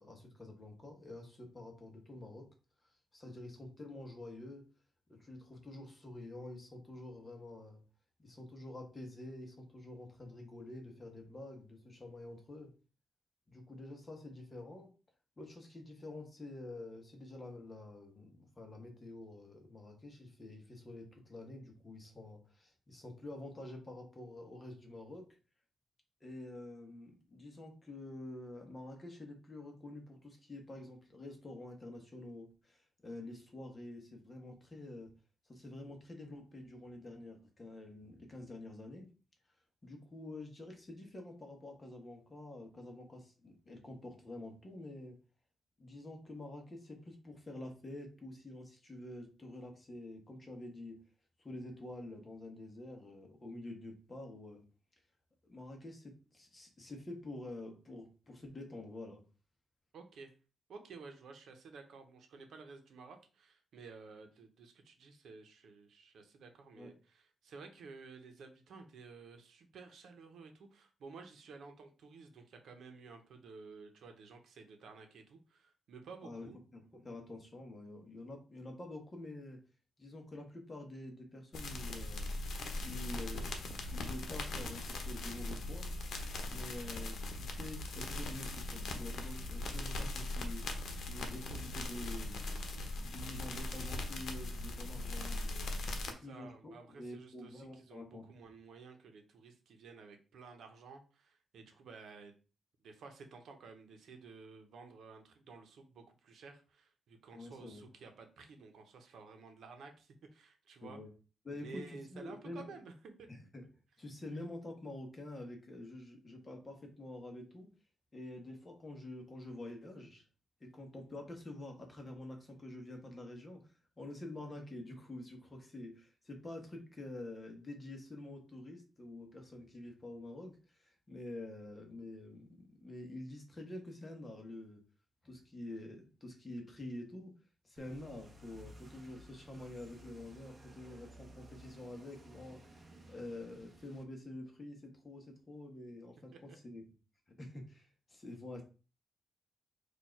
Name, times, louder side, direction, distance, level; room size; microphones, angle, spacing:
voice 1, 0.0-2.5 3.1-4.7 5.1-7.8 8.2-12.7 13.5-14.9 15.4-25.3 26.2-35.2 35.4-39.1 39.8-45.2 45.8-51.0 51.4-54.6 55.5-59.2 66.7-66.9 76.2-79.6 80.0-82.3 82.8-85.9 86.5-92.5 93.0-95.7 96.0-98.3 107.3-107.9 110.8-111.1 111.4-112.6 113.3-113.7 114.0-117.7 118.1-120.2 120.6-134.8 135.2-137.3 137.6-146.8 147.4-148.6, left 1 dB, 25° left, 1.1 m, -48 dB
voice 2, 59.9-60.3 60.7-76.6 96.1-102.3 102.8-111.0 111.5-112.9 113.2-113.3 146.3-146.4, right 4 dB, 75° right, 0.9 m, -53 dB
sound 1, 81.5-96.1, left 2 dB, 70° left, 0.9 m, -40 dB
sound 2, 137.8-144.0, right 1 dB, 30° right, 0.8 m, -56 dB
4.5 x 2.5 x 4.4 m
wide cardioid pair, 135°, 0 cm